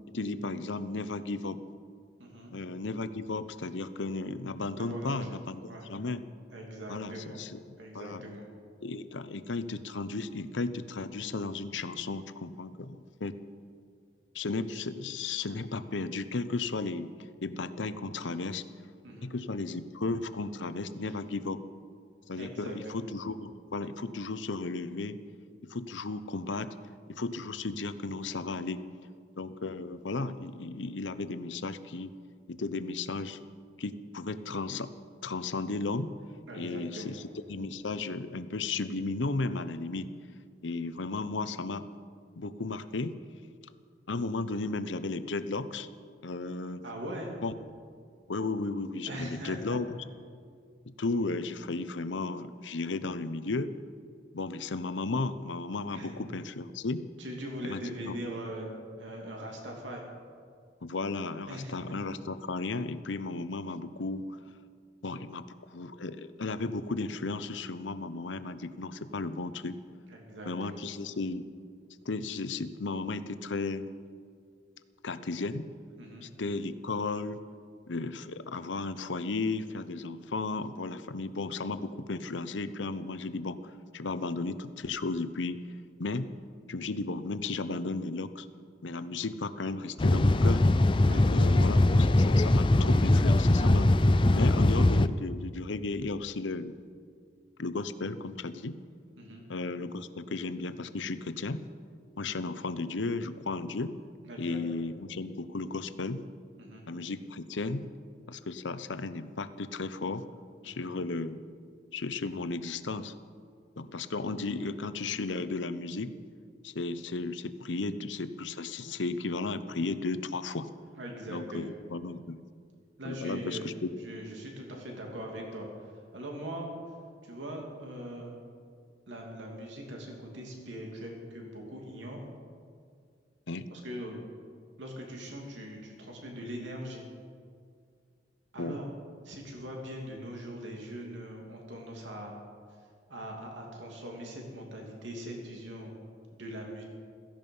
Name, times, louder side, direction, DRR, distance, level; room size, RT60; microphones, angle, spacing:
voice 1, 0.1-1.6 2.5-5.6 5.9-6.2 6.9-8.2 8.8-13.4 14.3-17.1 17.4-18.6 19.2-21.6 22.3-25.2 25.6-26.7 27.1-28.8 29.4-32.1 32.5-33.4 33.8-34.9 35.2-36.1 36.5-37.2 37.5-40.1 40.6-41.9 42.4-43.2 44.1-45.9 46.2-46.8 47.4-47.5 48.3-50.0 50.9-53.7 54.3-57.0 57.6-58.1 60.8-64.4 65.0-69.8 70.5-71.4 72.1-73.9 75.0-75.7 76.2-77.4 77.9-85.6 86.0-86.3 86.7-88.5 88.8-90.7 91.1-93.9 94.3-96.7 97.6-98.8 99.5-101.6 102.2-104.0 104.4-106.2 106.9-107.9 108.3-110.2 110.6-111.4 111.9-113.1 113.8-116.1 116.6-120.7 121.3-122.4 123.0-123.9 133.5-133.7 138.6-138.8, left 3 dB, 85° left, 12 dB, 0.8 m, -34 dB
voice 2, 2.2-2.5 4.8-5.4 5.7-5.9 6.5-7.4 7.8-8.5 19.0-19.3 21.0-21.1 22.4-23.1 36.5-37.2 46.8-47.3 49.1-49.8 55.9-56.2 57.2-60.0 61.5-61.9 70.1-70.7 76.0-76.3 91.1-91.9 99.2-99.4 104.2-104.6 106.6-106.9 110.6-110.9 121.0-121.7 123.0-123.6 124.0-125.7 126.1-126.7 127.2-128.4 129.1-132.2 133.7-134.2 134.8-137.1 138.5-138.9 139.2-142.3 143.1-145.9 146.4-146.8, equal, 85° right, 0 dB, 2.8 m, -41 dB
sound 1, 90.0-95.1, left 1 dB, 25° left, 0.4 m, -22 dB
16.5 x 15.0 x 5.5 m, 2.1 s
head